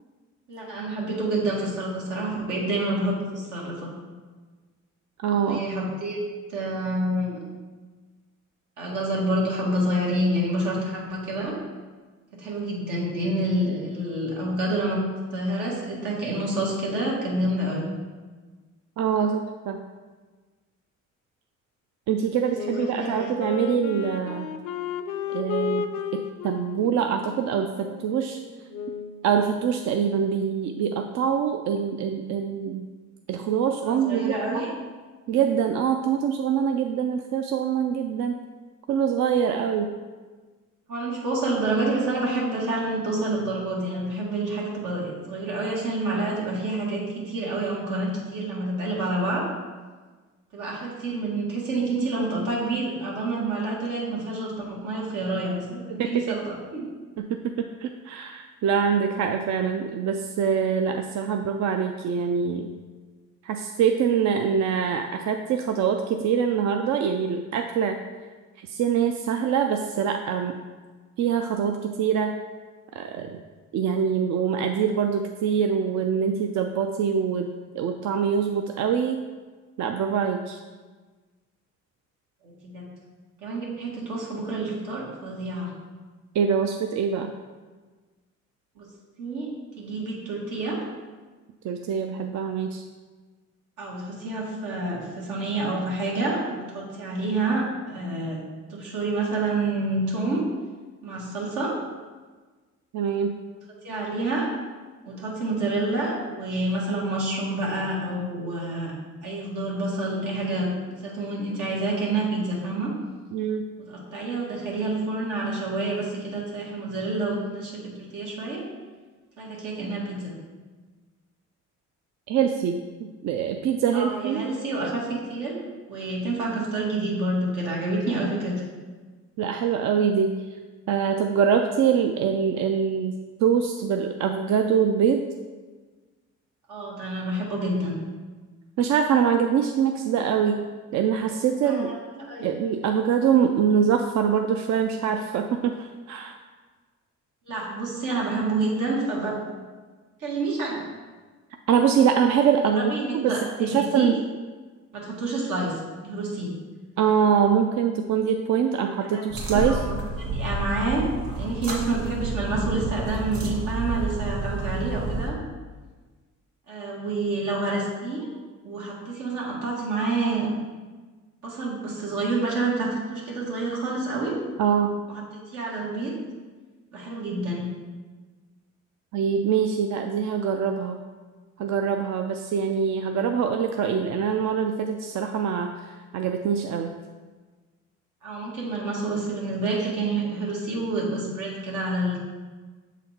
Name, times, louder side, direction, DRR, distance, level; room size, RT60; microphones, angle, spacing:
voice 1, 0.5-3.9 5.4-6.2 6.5-7.4 8.8-11.5 12.3-15.0 15.3-17.9 22.9-23.3 33.9-34.7 40.9-49.4 50.5-56.9 82.4-82.8 83.4-85.7 88.8-88.9 89.2-89.5 89.8-90.8 93.8-98.4 98.7-100.4 101.0-101.7 103.8-104.5 105.1-108.9 109.2-112.9 113.8-118.6 119.4-120.3 123.9-125.6 125.9-128.6 136.7-137.9 141.6-142.5 147.5-149.4 150.2-150.8 152.8-154.1 154.9-156.5 159.0-159.2 159.6-159.9 160.2-161.0 161.3-165.4 166.7-168.3 168.6-170.5 171.4-174.3 175.1-175.2 175.5-176.1 176.9-177.7 188.2-192.2, right 2 dB, 90° right, -4 dB, 1.9 m, -28 dB
voice 2, 5.2-5.6 19.0-19.8 22.1-24.6 25.3-28.4 29.2-32.9 33.3-34.3 35.3-38.4 38.9-39.9 55.9-56.4 57.2-57.5 57.8-62.7 63.4-68.0 68.6-70.6 71.2-72.4 73.0-73.4 73.7-79.3 79.8-80.6 86.3-87.3 91.6-92.8 102.9-103.4 113.3-113.7 122.3-124.5 129.4-130.3 130.9-135.2 138.8-140.6 140.9-142.0 142.4-146.4 151.7-154.2 157.0-159.8 174.6-175.0 179.1-181.0 181.6-186.9, right 7 dB, 65° right, 5 dB, 0.5 m, -24 dB
Wind instrument woodwind instrument, 22.5-29.2, left 6 dB, 85° left, 0.5 m, -33 dB
sound 1, 159.3-165.3, right 2 dB, 50° right, 1.8 m, -30 dB
7.1 x 4.1 x 4.2 m, 1.4 s
cardioid pair, 90°, 30 cm